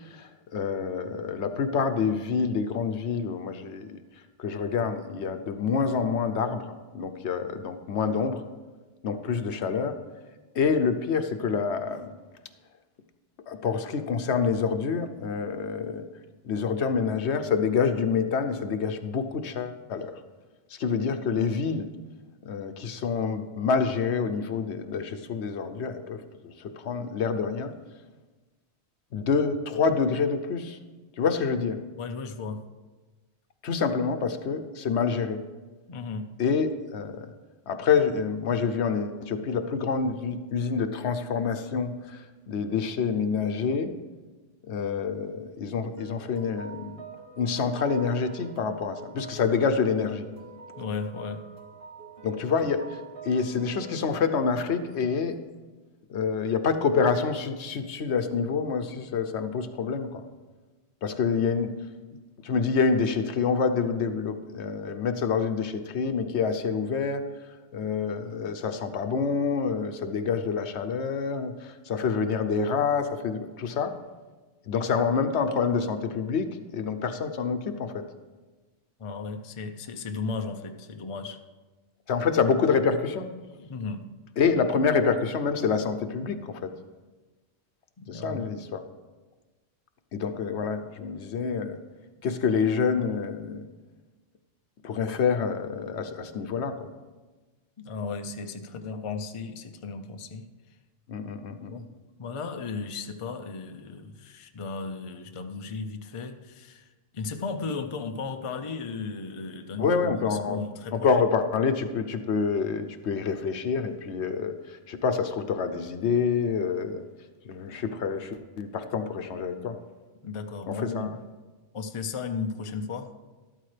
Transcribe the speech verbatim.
Euh, la plupart des villes, des grandes villes, moi que je regarde, il y a de moins en moins d'arbres, donc il y a donc moins d'ombre, donc plus de chaleur. Et le pire, c'est que la, pour ce qui concerne les ordures, euh, les ordures ménagères, ça dégage du méthane et ça dégage beaucoup de chaleur. Ce qui veut dire que les villes euh, qui sont mal gérées au niveau de, de la gestion des ordures, elles peuvent se prendre, l'air de rien, deux, trois degrés de plus. Tu vois ce que je veux dire? Ouais, ouais, je vois. Tout simplement parce que c'est mal géré. Mm-hmm. Et euh, après, moi j'ai vu en Éthiopie la plus grande usine de transformation des déchets ménagers. Euh, ils, ont, ils ont fait une, une centrale énergétique par rapport à ça, puisque ça dégage de l'énergie. Ouais, ouais. Donc tu vois, c'est des choses qui sont faites en Afrique et il euh, n'y a pas de coopération sud-sud à ce niveau. Moi aussi, ça, ça me pose problème, quoi. Parce que y a une, tu me dis, il y a une déchetterie, on va développer, euh, mettre ça dans une déchetterie, mais qui est à ciel ouvert, euh, ça sent pas bon, euh, ça dégage de la chaleur, ça fait venir des rats, ça fait tout ça. Donc c'est en même temps un problème de santé publique, et donc personne ne s'en occupe, en fait. Alors, ouais, c'est dommage, en fait, c'est dommage. En fait, ça a beaucoup de répercussions. Mm-hmm. Et la première répercussion, même, c'est la santé publique, en fait. C'est ça, ouais, l'histoire. Et donc, euh, voilà, je me disais, euh, qu'est-ce que les jeunes euh, pourraient faire euh, à, à ce niveau-là, quoi. Ah ouais, c'est très bien pensé, c'est très bien pensé. Mmh, mmh, mmh. Bon, voilà, euh, je sais pas, euh, je, dois, euh, je dois bouger vite fait. Je ne sais pas, on peut, on peut, on peut en reparler euh, d'un Oui, ouais, on peut en, on peut en reparler, tu peux, tu, peux, tu peux y réfléchir, et puis, euh, je sais pas, ça se trouve, tu auras des idées, euh, je, je suis prêt, je suis partant pour échanger avec toi. D'accord. On fait ça. On se fait ça une prochaine fois?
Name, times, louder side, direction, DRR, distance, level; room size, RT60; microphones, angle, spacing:
voice 1, 0.0-4.0 4.4-8.4 9.0-10.0 10.5-12.1 13.5-16.1 16.4-20.2 20.7-21.9 22.4-27.7 29.1-30.8 31.2-31.8 33.6-35.4 36.4-37.3 37.7-43.9 44.7-47.0 47.4-50.3 52.2-55.4 56.1-60.2 61.0-61.7 62.4-67.2 67.7-74.0 74.7-78.0 82.1-83.3 84.4-86.7 88.1-88.8 90.1-91.8 92.2-93.6 94.8-96.9 101.1-101.8 109.8-110.6 110.9-117.1 117.4-119.8 120.7-121.2, left 5 dB, 75° left, 9 dB, 1.0 m, -27 dB
voice 2, 32.0-32.6 35.9-36.3 50.8-51.5 79.0-81.4 83.6-84.1 88.0-88.5 97.8-100.5 101.7-101.9 102.2-109.9 110.3-111.0 120.2-121.1 121.7-123.1, left 4 dB, 35° left, 6 dB, 0.5 m, -35 dB
sound 1, 46.0-54.0, right 5 dB, 60° right, 1.4 m, -45 dB
13.0 x 12.5 x 3.3 m, 1.3 s
omnidirectional pair, 1.2 m